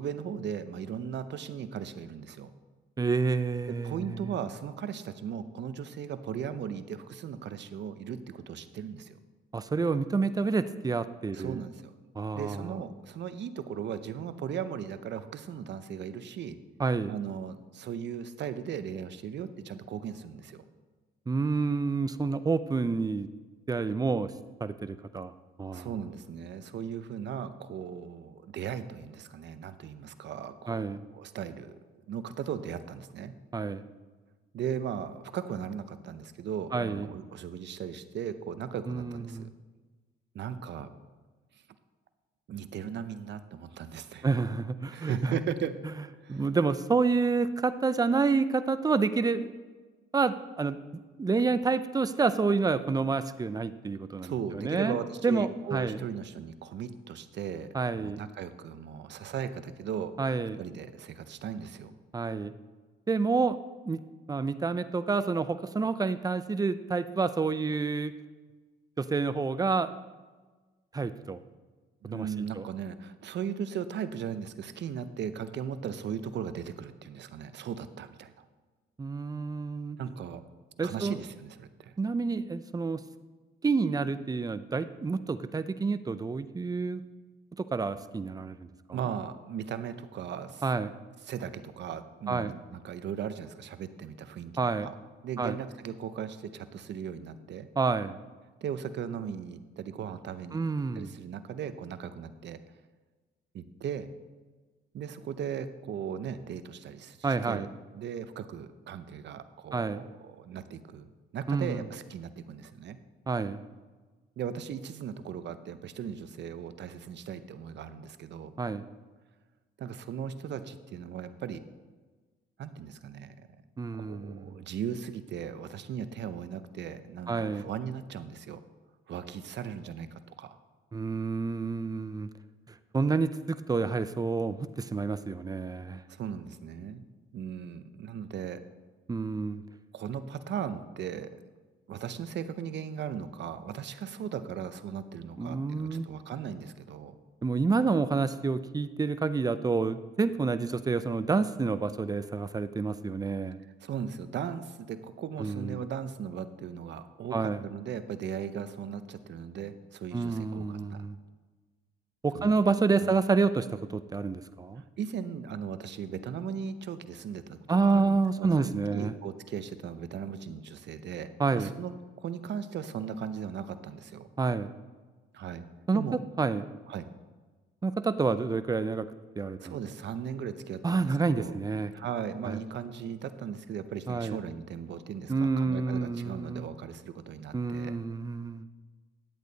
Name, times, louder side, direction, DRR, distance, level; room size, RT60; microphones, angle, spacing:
voice 1, 0.0-2.5 3.7-9.2 11.3-12.0 12.3-16.6 17.1-20.6 25.7-31.8 32.1-33.3 34.5-39.5 40.3-40.9 42.5-44.3 44.9-45.7 46.2-46.4 54.2-60.2 60.6-61.9 72.0-78.5 80.0-80.4 80.8-81.9 88.9-90.6 91.3-95.0 95.2-97.7 98.6-100.6 100.9-102.6 103.5-104.1 104.9-107.6 107.9-113.0 114.4-118.5 119.8-121.6 122.6-123.5 124.0-128.6 129.1-130.6 136.1-137.0 137.3-138.6 139.9-141.5 141.9-147.2 153.8-161.0 162.3-162.5 163.0-163.2 164.8-171.9 172.2-174.3 175.3-175.6 175.9-176.2 176.9-177.1 179.6-181.6 181.9-188.0, right 8 dB, 65° right, 12 dB, 0.7 m, -37 dB
voice 2, 3.0-4.3 9.5-11.6 12.2-12.8 16.8-17.1 21.3-23.3 23.7-24.3 24.6-25.3 25.6-25.9 30.7-31.0 33.5-33.9 36.7-37.1 38.9-39.5 44.2-45.4 46.3-49.5 50.1-50.8 51.2-55.0 55.2-56.0 57.7-58.2 60.2-60.6 62.1-62.5 63.1-63.6 63.9-64.0 64.3-68.1 69.0-69.9 70.9-71.4 72.0-72.3 72.5-72.6 79.0-80.0 80.8-81.2 82.0-83.0 83.6-87.0 87.6-89.0 90.6-90.9 92.3-92.5 94.6-94.9 95.4-95.6 97.8-98.2 100.5-101.2 107.2-107.7 109.7-110.0 111.5-111.8 113.3-113.6 118.6-118.8 123.8-124.6 127.3-127.7 130.9-132.3 132.9-136.0 139.1-139.6 145.4-146.1 147.4-153.6 155.4-155.8 157.3-157.6 160.1-161.2 162.2-164.8 167.7-169.1 171.4-171.7 174.4-174.7 175.9-176.0 176.4-176.7 177.8-179.1 179.4-179.8 180.8-181.9 182.5-182.6 184.1-184.4 185.3-186.7 187.5-188.7, right 4 dB, 20° right, 12 dB, 0.5 m, -29 dB
10.5 x 8.3 x 4.0 m, 1.3 s
cardioid pair, 90°, 20 cm